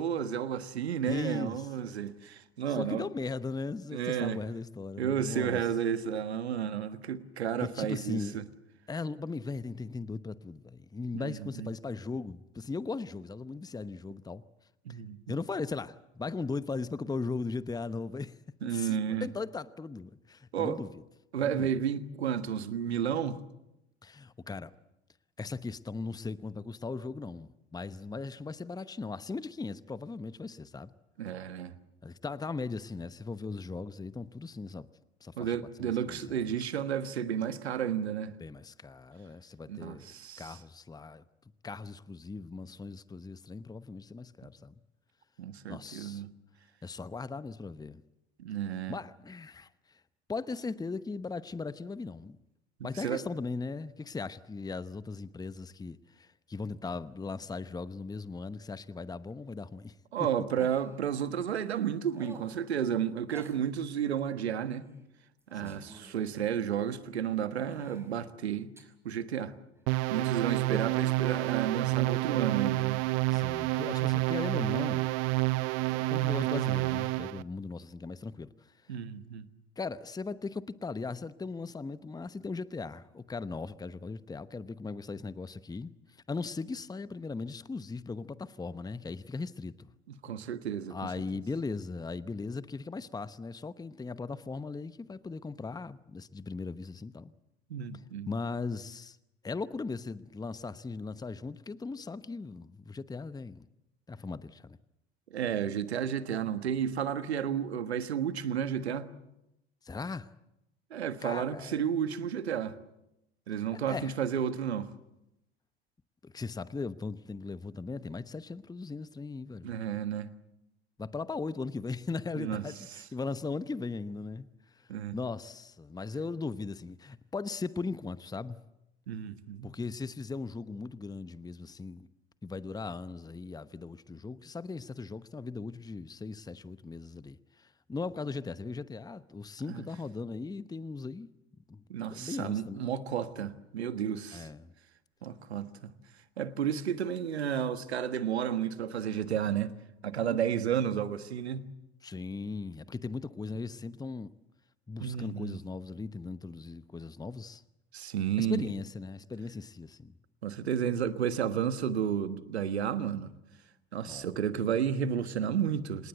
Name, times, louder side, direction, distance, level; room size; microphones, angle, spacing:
voice 1, 0.0-3.0 3.9-4.4 5.0-8.4 11.1-11.7 14.8-15.2 18.6-19.3 20.5-20.8 21.3-23.4 31.2-31.7 35.4-38.3 39.7-40.6 45.4-46.3 48.4-48.9 52.9-53.2 60.1-64.9 65.5-68.7 69.0-69.5 70.1-73.0 78.9-79.4 90.2-91.0 97.7-98.3 105.3-109.1 110.9-112.8 113.5-114.9 119.6-120.3 122.4-122.6 124.9-125.1 129.1-129.7 139.7-139.8 141.9-144.5 145.2-145.9 146.4-149.8 150.0-151.7 155.0-155.6 157.9-158.7 160.4-163.3 163.9-166.1, right 8 dB, 80° right, 1.4 m, -32 dB
voice 2, 1.0-1.7 2.7-5.6 7.6-8.4 8.9-14.4 14.9-15.0 15.3-21.0 21.4-21.7 24.0-24.7 25.4-30.9 32.0-34.9 35.2-35.5 35.8-36.7 38.4-41.2 41.6-44.7 45.7-46.2 46.8-48.0 48.9-50.0 50.3-52.4 52.8-59.9 65.5-65.9 70.7-70.8 73.3-75.1 75.9-79.0 79.8-85.9 86.3-89.9 90.9-97.3 98.3-99.2 99.4-103.6 104.1-104.8 109.8-110.3 111.2-111.8 113.7-114.2 116.2-119.7 121.0-124.9 125.1-128.6 129.6-132.1 132.4-141.3 141.7-141.8 142.1-142.9 144.3-144.7 152.0-154.3 154.9-157.6 158.4-160.1 164.1-164.3, left 4 dB, 10° left, 0.9 m, -38 dB
sound 1, 60.6-61.0 62.1-62.6 63.3-63.6 64.8-65.0 65.4-66.2 66.9-67.0 67.6-68.2 68.8-68.9 70.6-70.7, right 1 dB, 10° right, 5.5 m, -51 dB
sound 2, 69.9-77.4, right 21 dB, 60° right, 0.8 m, -29 dB
27.0 x 19.5 x 8.0 m
figure-of-eight pair, 70°, 32 cm